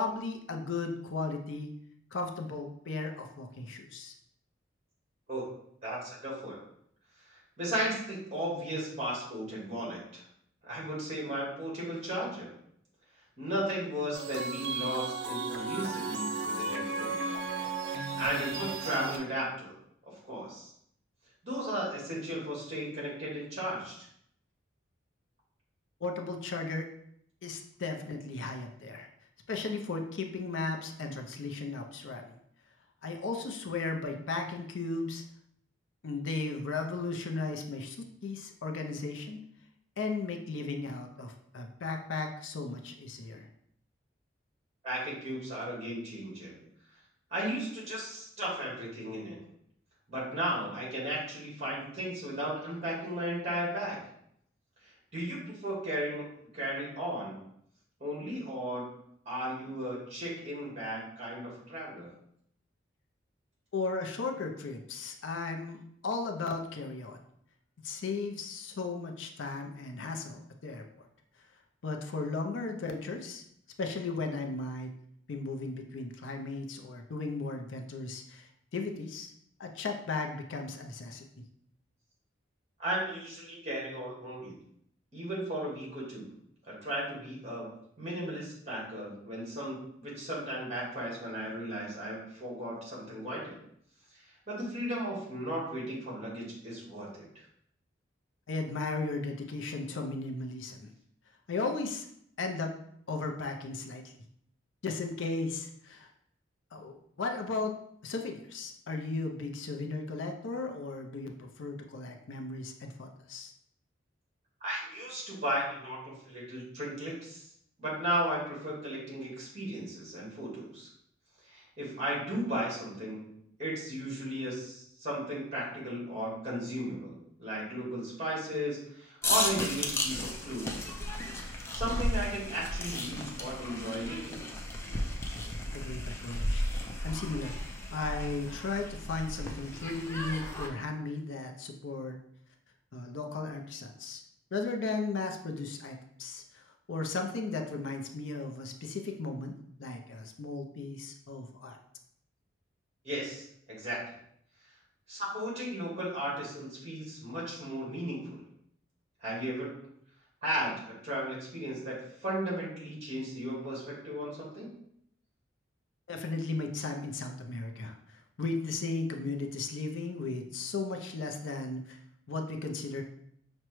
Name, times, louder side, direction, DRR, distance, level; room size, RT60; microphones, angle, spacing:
voice 1, 0.0-1.7 2.1-4.1 26.0-26.9 27.4-29.1 29.5-32.4 33.0-35.2 36.0-39.4 40.0-43.5 63.7-67.2 67.8-70.8 71.8-73.4 73.8-74.9 75.3-79.3 79.6-81.3 98.5-100.9 101.5-102.1 102.4-102.7 103.1-104.0 104.8-106.1 106.7-107.7 108.0-113.5 135.7-136.7 137.0-142.2 142.9-144.2 144.5-151.8 166.1-172.0 172.3-173.0, left 3 dB, 80° left, 3 dB, 0.5 m, -36 dB
voice 2, 5.8-6.6 7.3-10.2 10.6-12.5 13.4-17.2 17.8-19.7 20.1-20.7 21.4-24.1 44.8-46.5 47.3-49.4 50.1-54.0 55.1-56.3 56.5-57.4 58.0-58.9 59.2-62.1 82.8-84.5 85.1-86.3 86.6-87.7 88.0-93.6 94.5-97.4 114.6-117.4 117.8-120.9 121.5-130.9 131.7-134.4 153.0-154.0 155.1-158.4 159.2-159.7 160.4-161.9 162.2-164.7, equal, 35° right, -4 dB, 1.6 m, -35 dB
sound 1, 14.1-19.2, right 3 dB, 65° right, 0.6 m, -35 dB
sound 2, 129.2-140.7, left 1 dB, 15° left, 0.4 m, -34 dB
5.9 x 2.2 x 3.0 m, 0.69 s
head